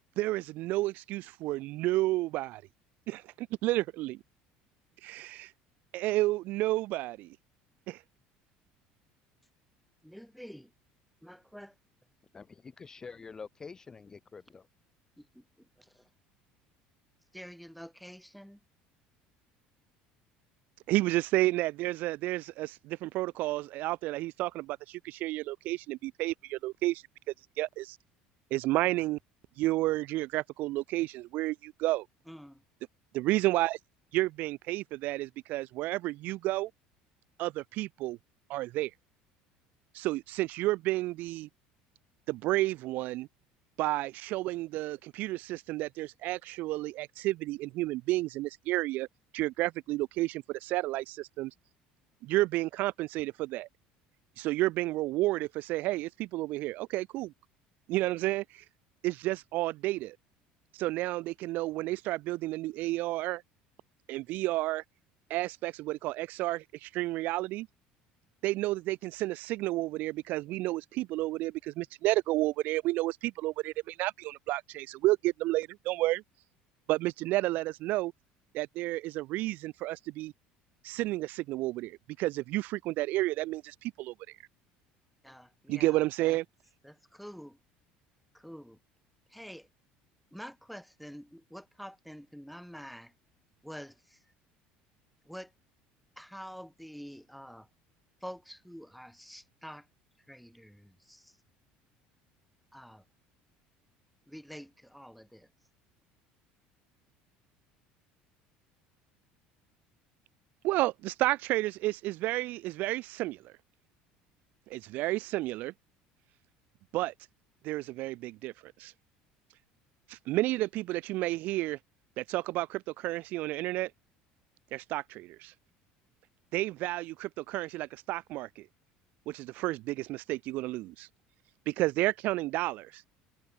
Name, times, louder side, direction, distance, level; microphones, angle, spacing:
voice 1, 0.2-2.6 3.1-4.2 5.0-5.5 5.9-7.4 7.9-8.0 20.9-27.0 27.6-28.0 28.5-29.2 29.6-32.1 33.1-33.8 34.1-36.7 37.4-38.2 38.5-38.9 39.9-41.5 42.3-43.3 43.8-49.1 49.3-51.5 52.2-53.7 54.4-57.3 57.9-58.6 59.0-60.2 60.7-63.4 64.1-64.8 65.3-67.7 68.4-76.2 76.9-78.1 78.5-80.3 80.8-84.4 85.7-86.4 110.6-113.5 114.7-115.7 116.9-117.1 117.6-118.9 120.1-121.8 122.2-123.9 124.7-125.5 126.5-128.7 129.3-131.1 131.7-133.0, right 18 dB, 60° right, 0.4 m, -31 dB
voice 2, 10.0-10.7 11.2-11.8 15.2-16.1 17.3-18.6 32.3-32.6 85.2-86.4 86.8-87.6 88.3-88.8 89.3-89.7 90.3-93.1 93.6-94.3 95.2-95.5 96.2-97.7 98.2-99.9 100.2-101.4 102.7-103.1 104.3-105.5, equal, ahead, 1.9 m, -47 dB
voice 3, 12.3-14.7, left 5 dB, 20° left, 0.4 m, -47 dB
cardioid pair, 140°, 3 cm